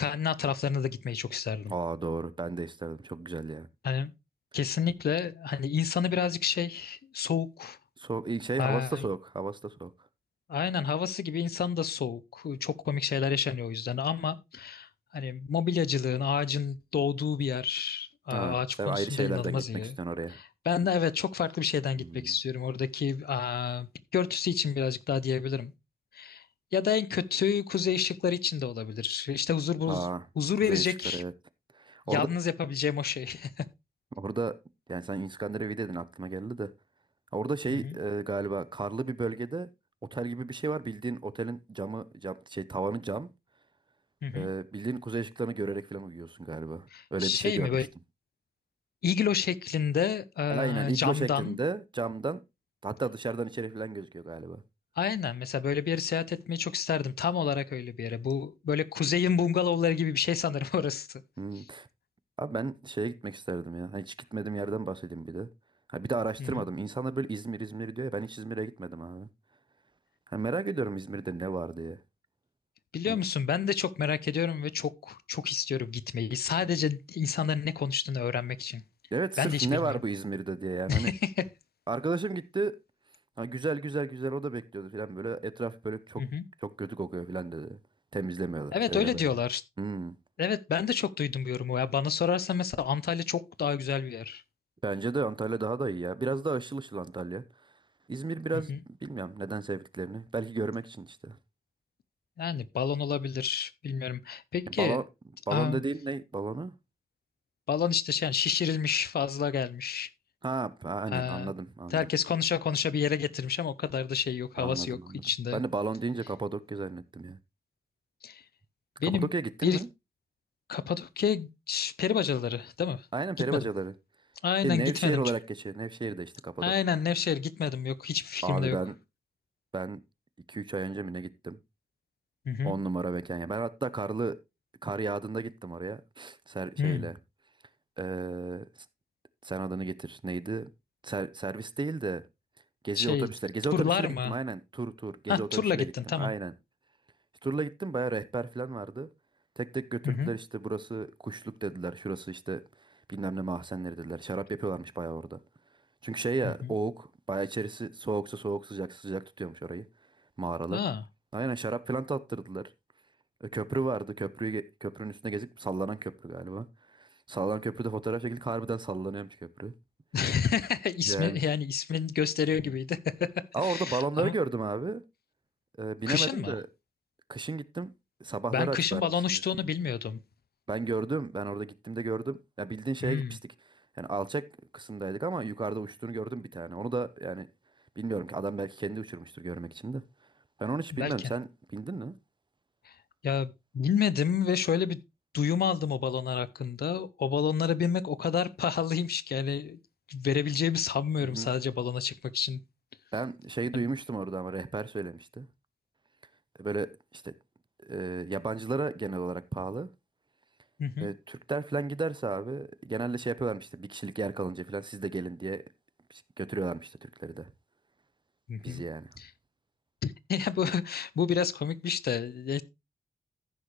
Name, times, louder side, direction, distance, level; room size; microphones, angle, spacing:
voice 1, 0.0-1.7 3.8-4.1 4.5-7.8 8.5-9.1 10.5-19.9 20.3-25.7 26.1-26.4 26.7-30.1 30.4-31.2 32.1-33.7 37.7-38.0 44.2-44.5 46.9-47.9 49.0-51.6 55.0-61.2 66.4-66.6 72.9-78.8 79.4-80.0 80.9-81.3 86.2-86.4 88.7-89.6 90.4-94.4 98.7-98.8 102.4-105.0 105.5-105.8 107.7-110.1 111.1-111.5 111.9-115.6 118.2-118.4 119.0-119.3 119.6-119.8 120.7-123.1 123.5-123.6 124.4-125.2 126.6-128.8 132.5-132.7 136.8-137.1 143.0-143.3 143.7-144.3 145.3-146.3 150.0-150.3 156.4-156.7 160.7-161.0 170.1-173.3 173.6-174.3 176.1-176.5 178.5-180.2 183.0-183.4 190.9-191.1 192.9-193.0 193.2-195.0 195.3-199.8 200.1-202.6 203.7-203.8 210.8-211.1 218.5-218.8 219.2-219.3 220.0-222.6, left 7 dB, 85° left, 0.7 m, -29 dB
voice 2, 1.7-3.7 8.0-9.9 18.3-20.4 22.0-22.3 29.9-30.2 30.6-31.3 31.7-32.3 34.2-34.6 34.9-36.7 37.3-39.7 40.1-43.3 44.3-47.9 50.5-52.4 52.8-54.6 61.4-61.9 62.4-65.5 65.9-69.3 70.3-72.0 73.1-73.2 79.1-81.1 81.9-82.8 83.4-86.2 86.6-87.8 88.1-89.2 89.8-90.2 94.8-97.4 98.1-98.7 99.0-101.4 104.8-105.0 105.5-106.7 110.4-112.1 114.6-117.4 119.0-119.9 123.1-123.9 124.6-126.7 128.4-128.9 129.7-130.0 130.5-131.6 132.6-134.4 134.8-137.2 138.0-138.6 139.4-140.7 141.0-142.2 142.8-146.5 147.4-149.1 149.6-152.6 153.1-155.4 156.0-159.9 160.4-160.8 161.3-162.7 163.4-166.7 166.9-169.3 169.6-169.7 171.1-171.4 172.6-172.7 173.5-175.0 175.8-176.6 177.3-177.9 178.2-179.0 179.3-179.4 180.7-183.4 183.9-184.5 184.7-187.5 188.0-190.0 190.6-192.2 201.2-201.5 203.1-205.5 206.6-207.3 207.8-209.9 211.0-215.6 216.1-217.5 218.6-219.2, right 3 dB, 30° right, 0.7 m, -33 dB
14.5 x 6.3 x 3.2 m
wide cardioid pair, 95°, 16 cm